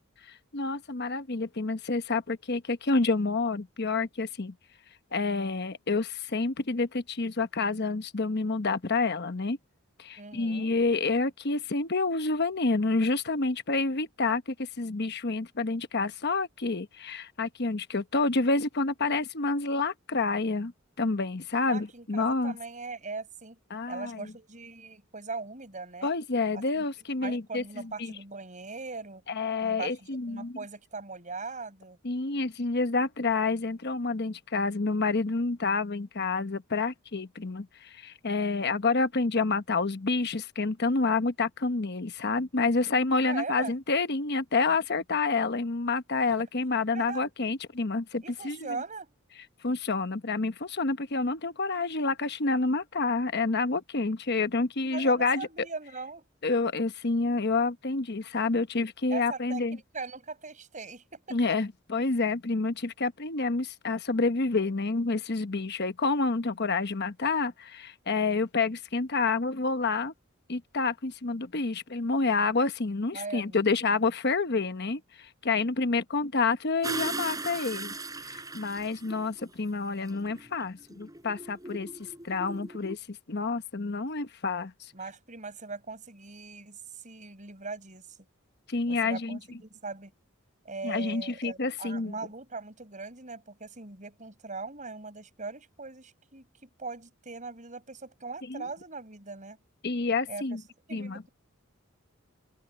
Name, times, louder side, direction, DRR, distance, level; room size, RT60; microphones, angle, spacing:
voice 1, 0.2-4.5 5.1-9.6 10.0-20.7 21.0-22.6 23.7-24.3 26.0-27.6 28.0-28.1 29.3-30.6 32.0-48.8 49.6-55.5 56.4-59.8 61.3-70.1 70.5-77.9 78.3-81.9 82.2-84.9 88.7-89.4 90.8-92.1 98.5-98.7 99.8-100.6 100.9-101.2, left 3 dB, 55° left, 1.1 m, -28 dB
voice 2, 10.2-10.7 21.7-23.6 23.9-26.1 26.5-26.8 27.2-29.2 29.6-32.0 43.2-43.7 46.3-46.4 46.9-47.2 48.2-49.1 54.8-56.3 59.1-61.6 73.1-73.7 84.9-88.2 88.9-90.1 90.6-99.6 100.3-100.6 100.9-101.3, right 4 dB, 35° right, 7.6 m, -40 dB
sound 1, 76.8-79.4 80.1-83.0, right 3 dB, 15° right, 5.8 m, -38 dB
open air
head